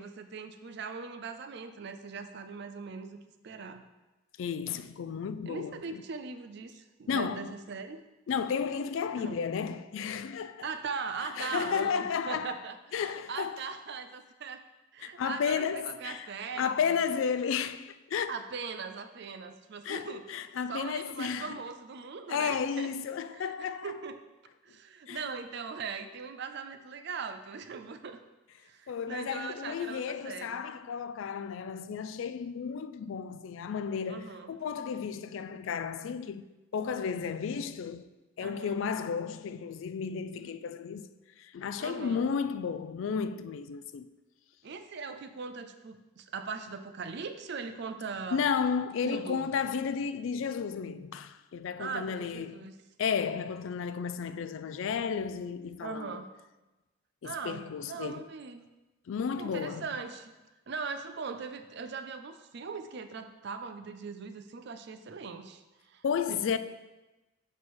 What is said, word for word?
você tem, tipo, já um embasamento, né? Você já sabe mais ou menos o que esperar. Isso, ficou muito bom. Eu nem sabia que tinha livro disso. Não. Dessa série. Não, tem um livro que é a Bíblia, né? Ah, tá. Ah, tá. ah, tá. Apenas, ah, apenas ele. Apenas, apenas. Tipo assim, apenas só o livro mais famoso do mundo. É, né? Isso. Não, então, é, tem um embasamento legal. Então, tipo... Foi, mas é muito enredo, sabe, que colocaram nela, assim, achei muito bom, assim, a maneira, uhum. o ponto de vista que aplicaram, assim, que poucas vezes é visto, é o que eu mais gosto, inclusive, me identifiquei por causa disso. Achei uhum. muito bom, muito mesmo, assim. Esse é o que conta, tipo, a parte do Apocalipse, ou ele conta... Não, ele tudo? Conta a vida de, de Jesus mesmo. Ele vai contando ah, ali... Jesus. É, vai contando ali, começando ali pelos evangelhos e, e falando uhum. esse ah, percurso não, dele. Não vi. Muito bom. Interessante. Não, eu acho bom. Teve, eu já vi alguns filmes que retratavam a vida de Jesus, assim, que eu achei excelente. Pois é.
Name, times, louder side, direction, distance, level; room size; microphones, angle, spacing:
voice 1, 0.0-3.2 3.4-3.9 5.5-8.0 9.2-9.4 10.6-14.6 14.9-17.0 18.3-20.2 20.7-22.9 23.3-24.2 24.6-28.2 28.6-30.6 34.1-34.5 38.4-38.8 41.8-42.2 44.6-48.4 49.0-49.5 51.8-52.7 55.8-56.3 57.2-58.7 59.4-60.3 60.7-66.6, right 5 dB, 50° right, 0.4 m, -40 dB
voice 2, 4.4-6.0 7.1-7.5 8.3-10.6 11.4-12.6 12.9-13.6 15.0-16.3 16.6-18.4 19.8-21.6 22.3-23.9 25.1-25.3 28.9-36.4 36.7-38.1 38.4-41.1 41.4-44.1 48.3-52.7 53.0-56.2 57.2-58.3 59.1-59.9 66.0-66.6, left 6 dB, 65° left, 0.3 m, -33 dB
7.3 x 3.1 x 6.0 m
head